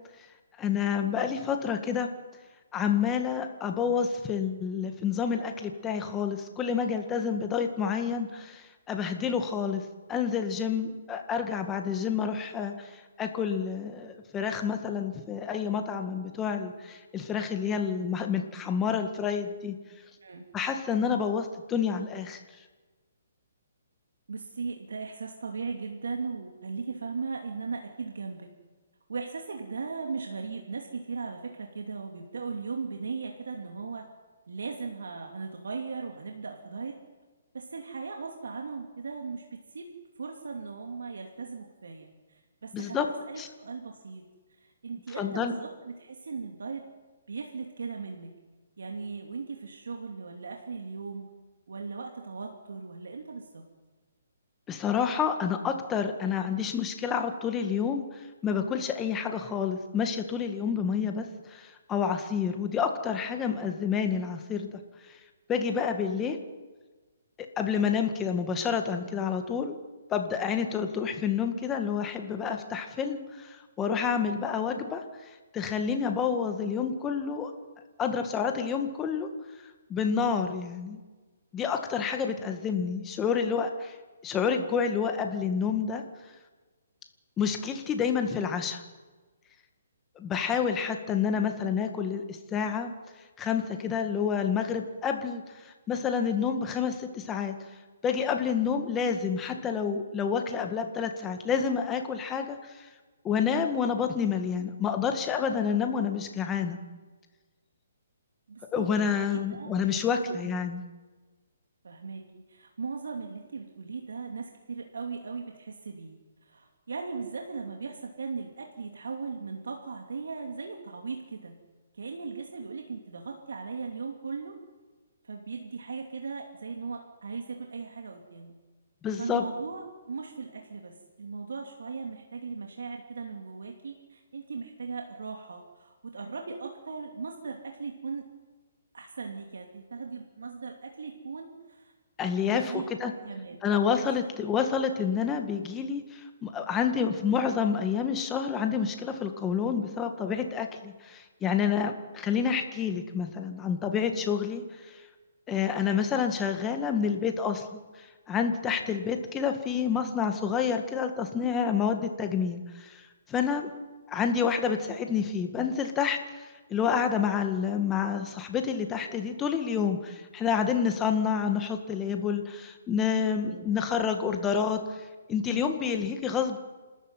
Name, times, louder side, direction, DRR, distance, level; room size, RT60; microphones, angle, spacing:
voice 1, 0.6-2.1 2.7-9.8 10.1-19.8 20.5-22.4 42.7-43.1 43.4-43.5 45.2-45.5 54.7-58.0 58.4-64.8 65.5-66.4 67.6-69.8 70.1-75.0 75.5-77.5 78.0-79.3 79.9-81.0 81.5-84.0 84.2-86.0 87.4-88.8 90.2-92.9 93.4-97.6 98.0-102.6 103.2-106.8 108.7-110.8 129.0-129.4 142.2-143.1 143.6-154.6 155.5-157.8 158.3-163.0 163.3-163.7 164.1-174.8 175.3-176.6, left 7 dB, 15° left, 5 dB, 1.9 m, -29 dB
voice 2, 24.3-28.5 29.1-34.0 34.5-37.0 37.5-39.4 39.7-39.9 40.2-44.3 44.6-46.8 47.3-48.3 48.8-51.3 51.7-53.6 82.3-82.5 108.5-109.7 110.1-110.6 111.8-116.2 116.5-121.6 121.9-124.6 125.2-128.6 129.2-138.3 138.9-141.9 142.5-142.9 143.2-143.6 144.0-144.1, right 4 dB, 85° right, 2 dB, 2.8 m, -38 dB
28.0 x 13.5 x 9.2 m, 1.3 s
hypercardioid pair, 160°, 0 cm